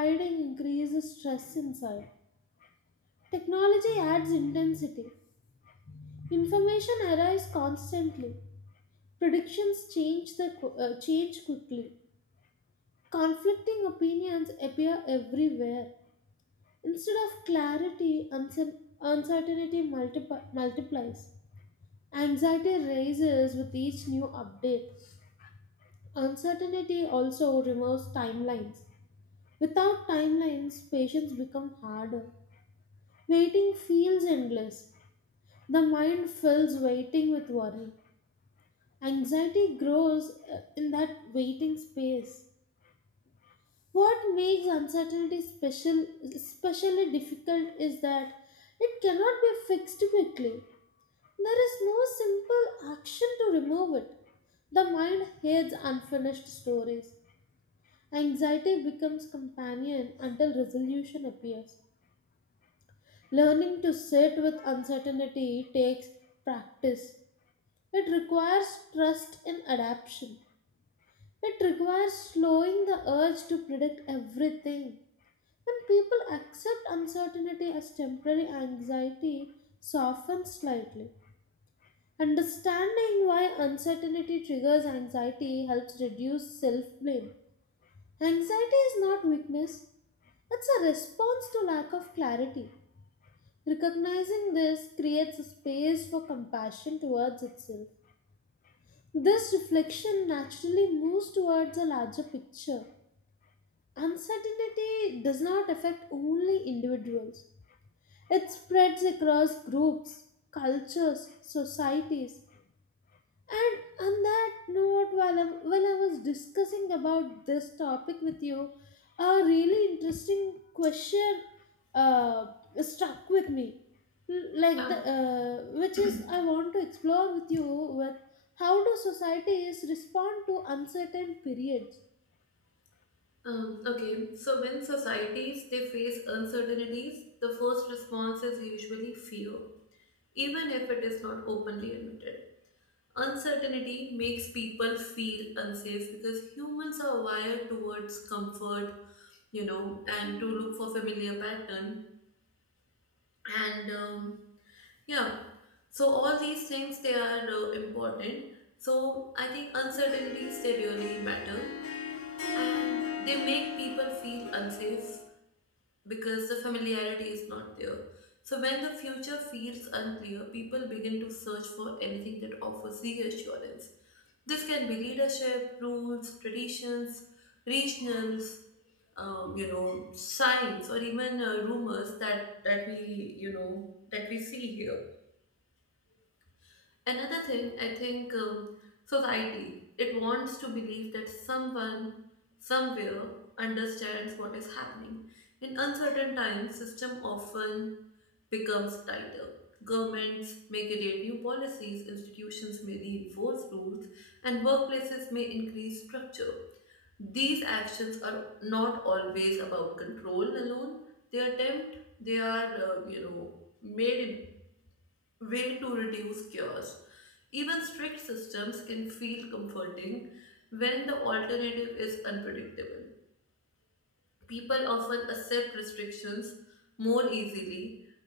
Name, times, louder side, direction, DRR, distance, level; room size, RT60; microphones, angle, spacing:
voice 1, 0.0-2.1 3.3-5.1 5.9-8.4 9.2-11.9 13.1-15.9 16.8-18.7 19.0-21.2 22.1-25.1 25.4-25.5 26.2-28.7 29.6-32.3 33.3-34.8 35.7-37.9 39.0-42.3 43.9-50.6 51.4-54.1 54.7-57.1 58.1-61.6 63.3-66.0 66.5-67.1 67.9-70.4 71.4-75.0 75.7-79.5 79.8-81.1 82.2-87.3 88.2-89.8 90.5-92.7 93.7-97.9 99.1-102.9 104.0-107.4 108.3-110.2 110.5-112.3 113.5-118.7 119.2-121.4 121.9-123.7 124.3-128.2 128.6-131.9, left 5 dB, 40° left, 11 dB, 0.4 m, -29 dB
voice 2, 133.4-139.6 140.3-142.4 143.1-151.9 153.4-154.3 154.7-155.4 155.9-158.4 158.8-161.7 162.1-165.0 166.0-168.0 168.5-173.7 174.5-177.1 177.7-178.6 179.2-183.8 184.1-185.0 187.1-188.7 189.1-189.7 190.0-192.1 192.6-193.3 193.6-197.9 198.5-199.5 199.8-206.6 207.2-211.0 211.3-211.9 212.2-213.5 213.8-214.4 215.4-223.1 224.5-226.5 227.0-227.9, left 2 dB, 65° left, 1 dB, 2.9 m, -33 dB
Harp, 159.9-165.2, left 7 dB, 80° left, 1.2 m, -37 dB
13.0 x 8.6 x 5.6 m, 0.81 s
head